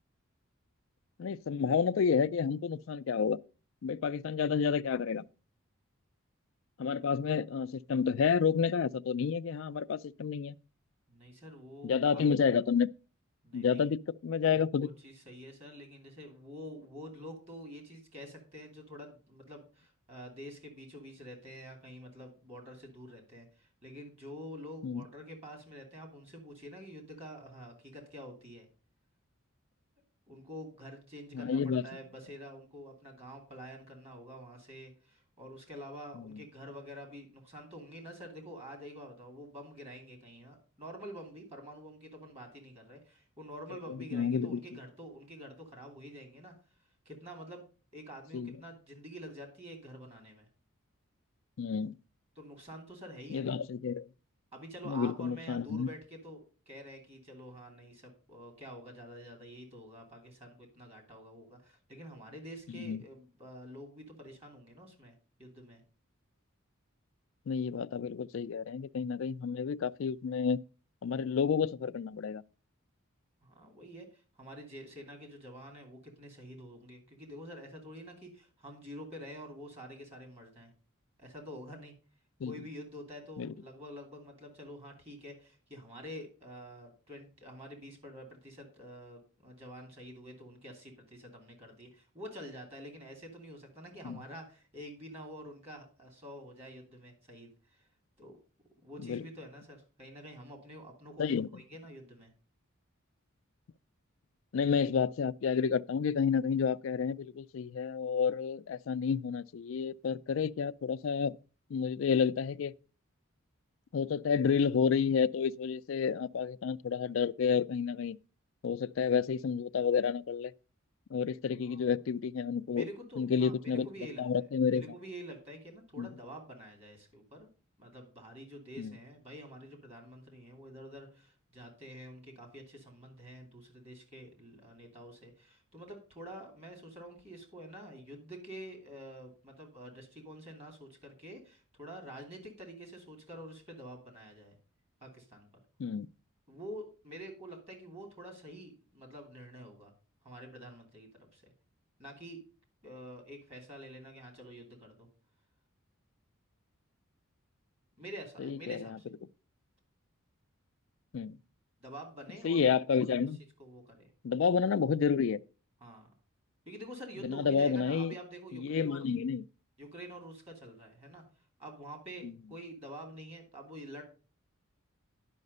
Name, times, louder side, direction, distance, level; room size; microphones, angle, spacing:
voice 1, 1.2-3.4 3.8-5.3 6.8-10.6 11.8-12.9 13.5-14.9 24.8-25.0 31.3-31.8 36.3-36.4 43.9-44.6 48.3-48.5 51.6-51.9 53.3-54.1 54.9-55.9 62.7-63.0 67.5-70.6 71.0-72.4 82.4-82.5 83.4-83.5 94.0-94.2 99.0-99.3 101.2-101.5 104.5-111.4 111.7-112.7 113.9-118.2 118.6-120.5 121.1-122.8 123.2-123.9 124.2-124.8 126.0-126.1 128.8-128.9 145.8-146.1 158.4-159.0 161.1-161.4 162.4-163.4 164.2-165.4 167.2-168.1 168.5-169.4 172.2-172.3, left 6 dB, 65° left, 0.4 m, -30 dB
voice 2, 11.1-12.2 13.4-13.9 14.8-28.6 30.3-46.5 47.0-47.6 47.9-50.5 52.4-53.6 54.5-65.1 65.4-65.8 73.4-80.7 81.2-81.9 82.4-97.9 98.2-98.4 98.8-102.3 121.5-121.9 122.7-124.5 124.7-127.5 127.8-144.6 145.0-145.5 146.5-149.9 150.2-151.4 152.0-152.4 152.8-155.1 158.0-159.0 161.8-162.7 163.0-163.3 163.6-164.1 165.8-166.1 166.7-169.1 169.8-171.2 171.6-174.0, equal, 30° right, 2.7 m, -48 dB
11.0 x 5.8 x 5.3 m
head